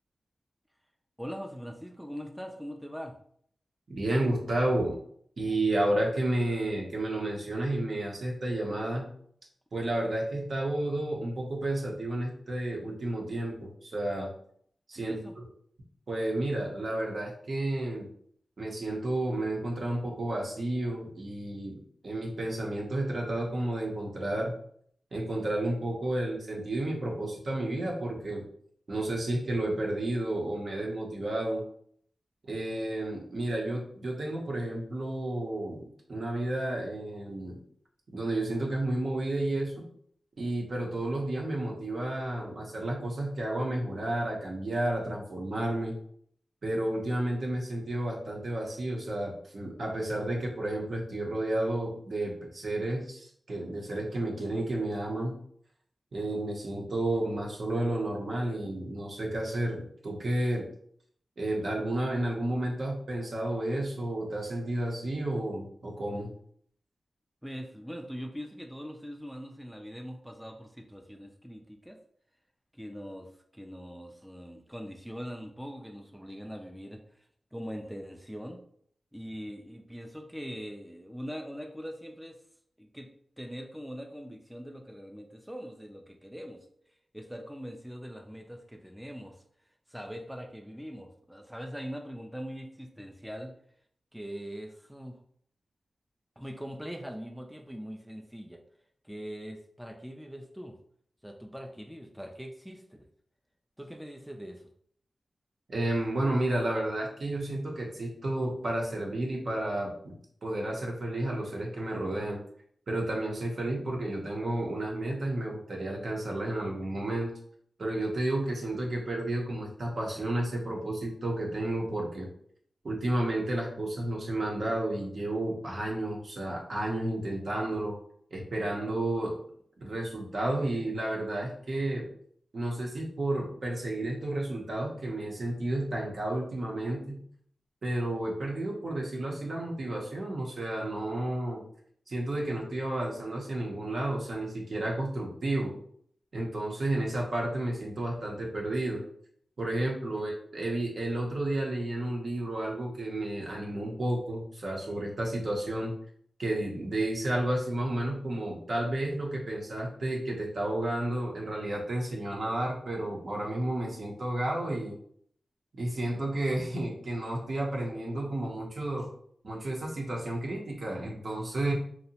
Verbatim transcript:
Hola José Francisco, ¿cómo estás? ¿Cómo te va? Bien, Gustavo. Y ahora que me, que me lo mencionas y me haces esta llamada, pues la verdad es que he estado un poco pensativo en este último tiempo. O sea, ¿Y siento, eso? pues mira, la verdad es que me siento, me he encontrado un poco vacío y en mis pensamientos he tratado como de encontrar, encontrarle un poco el sentido y mi propósito a mi vida, porque no sé si es que lo he perdido o me he desmotivado. Eh, mira, yo, yo tengo, por ejemplo, una vida em, donde yo siento que es muy movida y eso, y, pero todos los días me motiva a hacer las cosas que hago, a mejorar, a cambiar, a transformarme, pero últimamente me he sentido bastante vacío. O sea, mm, a pesar de que, por ejemplo, estoy rodeado de pe- seres que, de seres que me quieren y que me aman, eh, me siento más solo de lo normal y no sé qué hacer. ¿Tú qué? Eh, ¿alguna, en algún momento has pensado eso o te has sentido así o, o cómo? Pues bueno, tú- yo pienso que todos los seres humanos en la vida hemos pasado por situaciones críticas que nos, que nos eh, condicionan un poco, que nos obligan a vivir como en tensión. Y, y pienso que una, una cura siempre es que tener como una convicción de lo que realmente somos, de lo que queremos, estar convencidos de las metas que tenemos, saber para qué vivimos. Sabes, hay una pregunta muy existencial que es mm, muy compleja al mismo tiempo y muy sencilla, que es ¿para qué vives tú? O sea, ¿tú para qué vives? ¿Para qué existes? ¿Tú qué me dices de eso? Em, bueno, mira, la verdad es que yo siento que existo para servir y para poder hacer feliz a los seres que me rodean, pero también soy feliz porque yo tengo unas metas y me gustaría alcanzarlas en algún momento. Pero yo te digo que siento que he perdido como esta pasión, ese propósito que tengo, porque últimamente las cosas no se me han dado y llevo años, o sea, años intentándolo, esperando resultados, y la verdad es que no sé si es por perseguir estos resultados que me he sentido estancado últimamente, pero he perdido, por decirlo así, la motivación. O sea, no siento de que no estoy avanzando hacia ningún lado, o sea, ni siquiera constructivo. Entonces, en esa parte me siento bastante perdido. Por ejemplo, el, el el otro día leí en un libro algo que me animó un poco, o sea, sobre esta situación, que di- dice algo así más o menos como: tal vez lo que pensaste que te está ahogando en realidad te enseñó a nadar, pero ahora mismo me siento ahogado y, y siento que, que no estoy aprendiendo como mucho, mucho de esa situación crítica. Entonces,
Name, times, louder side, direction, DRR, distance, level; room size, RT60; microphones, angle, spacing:
voice 1, 1.2-3.1 15.0-15.4 67.4-72.0 72.7-73.3 73.5-78.6 79.1-82.4 82.8-83.1 83.4-86.7 87.1-89.4 89.9-93.5 94.1-95.1 96.4-98.6 99.0-100.8 101.2-103.0 103.8-104.7 150.1-150.2, equal, 5° right, 2 dB, 0.3 m, -42 dB
voice 2, 3.9-4.9 5.4-9.1 9.7-14.3 14.9-15.2 16.1-18.1 18.6-24.5 25.1-28.4 28.9-31.6 32.5-37.6 38.1-39.8 40.4-45.9 46.6-55.4 56.1-60.7 61.4-66.3 105.7-110.1 110.4-112.4 112.9-117.3 117.8-122.3 122.8-128.0 128.3-129.4 129.8-132.1 132.5-137.2 137.8-141.6 142.1-145.7 146.3-149.0 149.6-155.9 156.4-165.0 165.8-169.1 169.4-171.7, right 1 dB, 60° right, -1 dB, 0.7 m, -31 dB
2.7 x 2.0 x 2.8 m, 0.64 s
cardioid pair, 65°, 0 cm